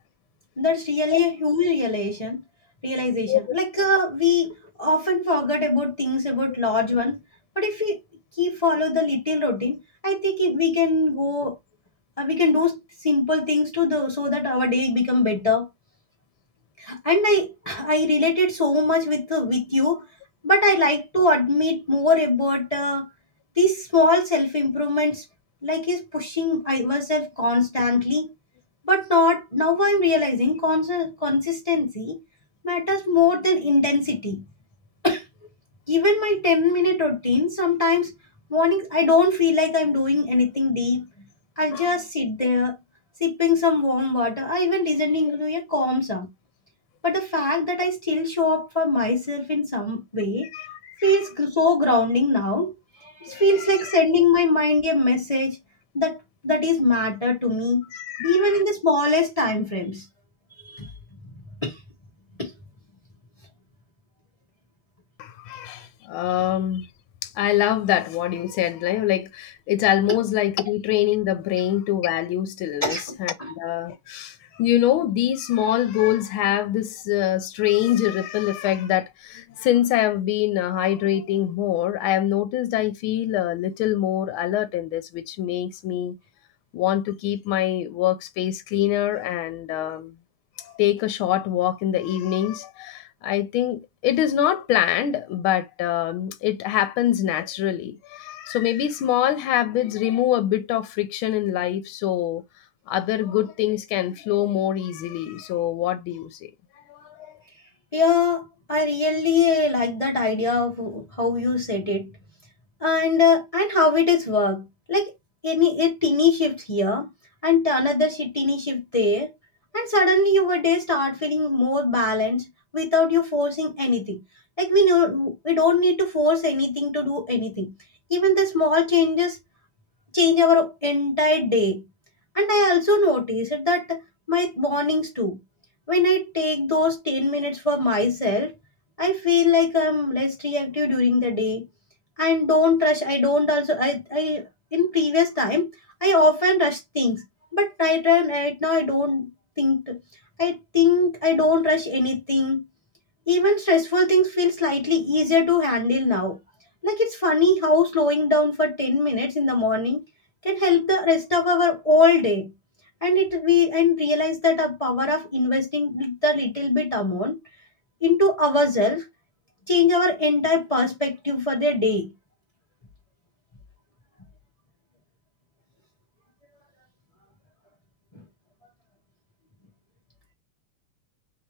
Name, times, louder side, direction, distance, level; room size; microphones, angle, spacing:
voice 1, 0.6-2.4 2.8-7.2 7.6-8.0 8.4-9.8 10.0-11.6 12.2-15.7 16.8-20.0 20.4-23.1 23.6-25.2 25.6-28.3 28.8-32.2 32.6-34.4 35.0-35.2 35.9-38.1 38.5-41.1 41.6-42.7 43.2-46.3 47.0-50.5 51.0-52.7 53.0-55.6 55.9-56.2 56.4-57.8 58.2-60.0 60.7-60.9 61.6-61.8 62.4-62.5 72.8-73.5 107.9-112.1 112.8-115.1 115.4-117.1 117.4-119.3 119.7-122.5 122.7-124.2 124.6-127.7 128.1-129.4 130.1-131.8 132.3-134.0 134.3-135.4 135.9-138.5 139.0-141.6 142.2-144.4 144.7-145.7 146.0-147.2 147.5-149.3 149.6-150.0 150.4-152.6 153.3-156.4 156.8-160.0 160.4-162.5 163.0-167.4 168.0-169.1 169.7-172.1, left 3 dB, 35° left, 0.6 m, -21 dB
voice 2, 50.5-51.2 53.3-54.0 57.9-58.5 65.2-66.9 67.2-86.1 86.7-90.1 90.6-102.4 102.9-106.5 106.9-107.4, left 12 dB, 80° left, 1.4 m, -24 dB
3.5 x 2.8 x 4.4 m
omnidirectional pair, 2.3 m